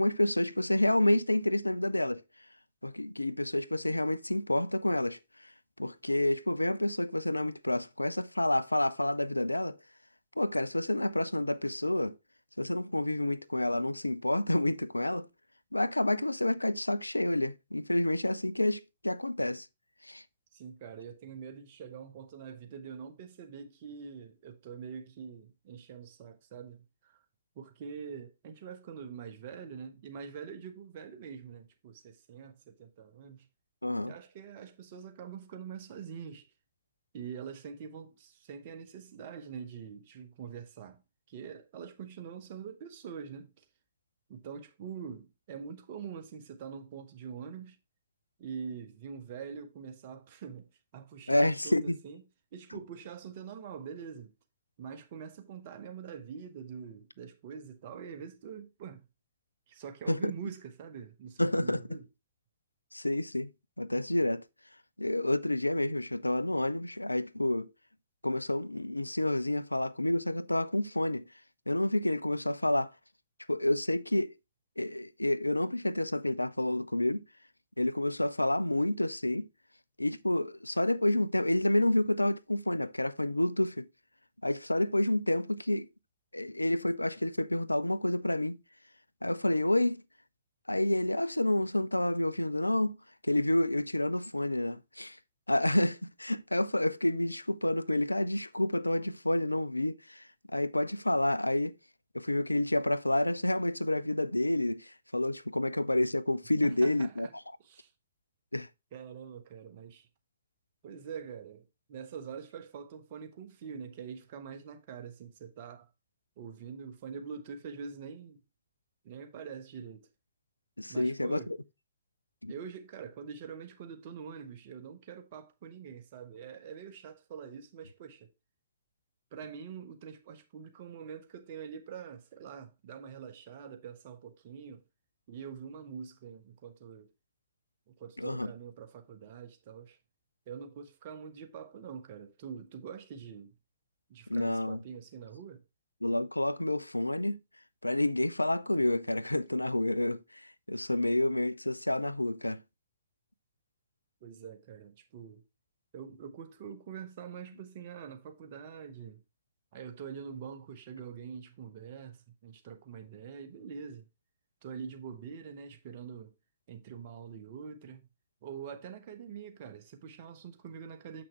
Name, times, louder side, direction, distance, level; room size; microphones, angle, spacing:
voice 1, 0.0-2.2 2.8-5.2 5.8-9.8 10.4-12.2 12.6-15.3 15.7-19.7 20.0-20.2 33.8-34.1 51.3-52.0 60.1-60.3 61.4-62.0 62.9-63.5 63.8-64.4 65.0-67.7 68.2-71.2 71.7-72.9 73.5-74.3 74.8-77.2 77.8-79.5 80.0-83.9 84.4-85.9 86.3-88.6 89.2-90.0 90.7-93.0 93.3-95.2 95.5-101.7 102.1-107.3 108.5-108.7 120.8-121.6 122.4-122.5 138.2-138.5 144.3-144.8 146.0-147.4 147.8-150.2 150.7-152.6, left 1 dB, 85° left, 0.4 m, -29 dB
voice 2, 20.5-27.1 27.5-33.5 34.0-36.5 37.1-41.0 41.3-43.6 44.3-47.8 48.4-50.7 50.9-52.2 52.5-54.3 54.8-59.0 59.7-62.0 106.6-107.1 107.6-107.9 108.9-110.1 110.8-115.9 116.4-118.4 119.0-120.1 120.9-121.5 122.5-128.3 129.3-134.8 135.3-137.1 137.9-140.0 140.5-143.5 144.1-145.6 154.2-155.4 155.9-159.2 159.7-164.1 164.6-166.3 166.7-168.1 168.4-171.2, right 7 dB, 45° right, 1.3 m, -44 dB
7.4 x 6.0 x 3.3 m
figure-of-eight pair, 115°, 0 cm